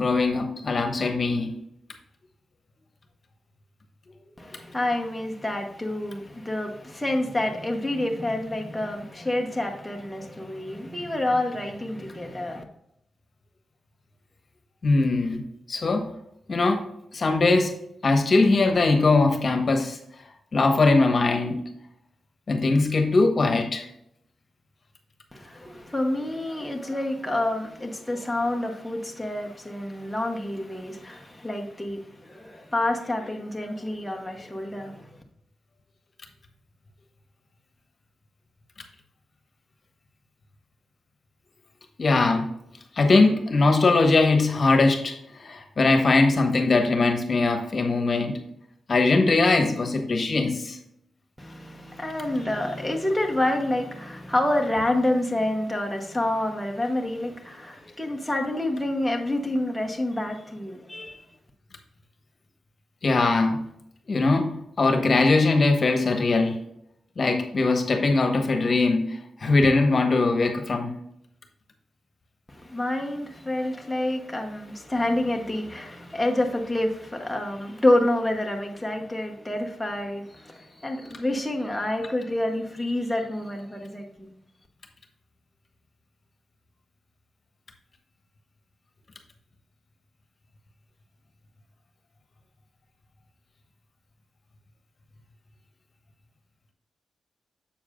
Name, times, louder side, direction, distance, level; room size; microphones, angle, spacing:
voice 1, 0.0-1.5 14.8-15.4 15.7-16.1 16.5-16.8 17.1-17.7 18.0-20.0 20.5-21.6 22.5-23.9 42.0-42.5 42.9-48.4 48.9-50.8 63.0-63.6 64.1-66.6 67.2-70.9, left 3 dB, 45° left, 1.2 m, -21 dB
voice 2, 4.4-12.6 25.3-35.1 51.4-61.2 72.5-84.3, left 1 dB, 5° left, 0.9 m, -28 dB
7.4 x 7.0 x 2.5 m
cardioid pair, 95°, 0 cm